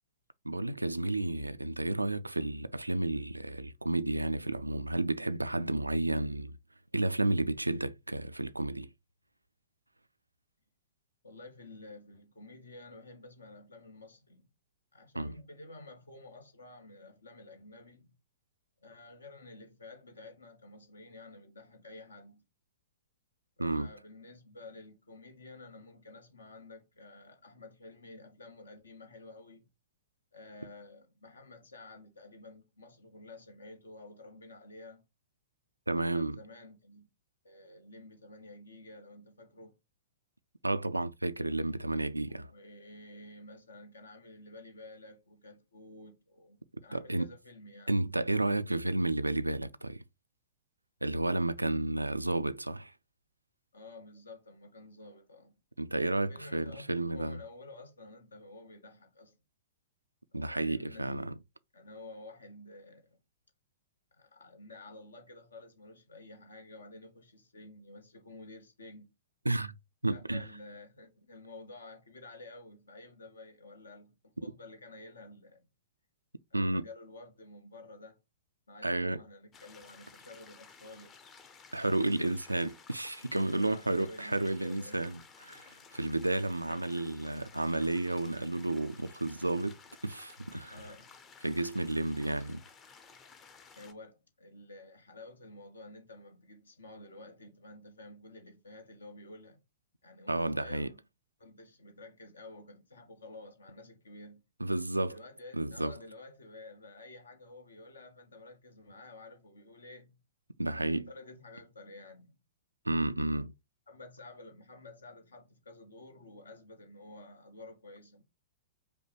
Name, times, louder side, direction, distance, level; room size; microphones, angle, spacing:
voice 1, 0.4-6.5 6.9-8.9 15.2-15.3 23.6-23.9 35.9-36.4 40.6-42.5 46.9-47.3 47.9-50.0 51.0-52.9 55.8-57.4 60.3-61.3 69.5-69.7 70.0-70.4 76.5-76.8 78.8-79.2 81.7-89.8 90.0-90.8 91.4-92.6 100.3-100.9 104.6-105.2 105.5-106.0 110.6-111.1 112.9-113.5, right 2 dB, 85° right, 0.3 m, -31 dB
voice 2, 11.2-14.5 14.9-18.1 18.8-22.4 23.6-29.7 30.3-35.0 35.9-37.1 37.4-39.8 42.3-46.6 46.8-47.9 53.7-55.6 56.0-59.4 60.3-61.1 61.7-63.2 64.1-69.1 70.1-75.7 76.5-78.2 78.7-81.2 83.5-85.5 86.7-86.8 90.7-91.2 93.8-99.6 100.0-101.0 101.4-104.4 105.1-110.2 110.8-112.4 113.3-113.4 113.9-118.2, left 2 dB, 75° left, 1.1 m, -51 dB
sound 1, 79.5-93.9, left 5 dB, 20° left, 0.7 m, -56 dB
5.1 x 2.2 x 3.0 m
figure-of-eight pair, 105°, 0 cm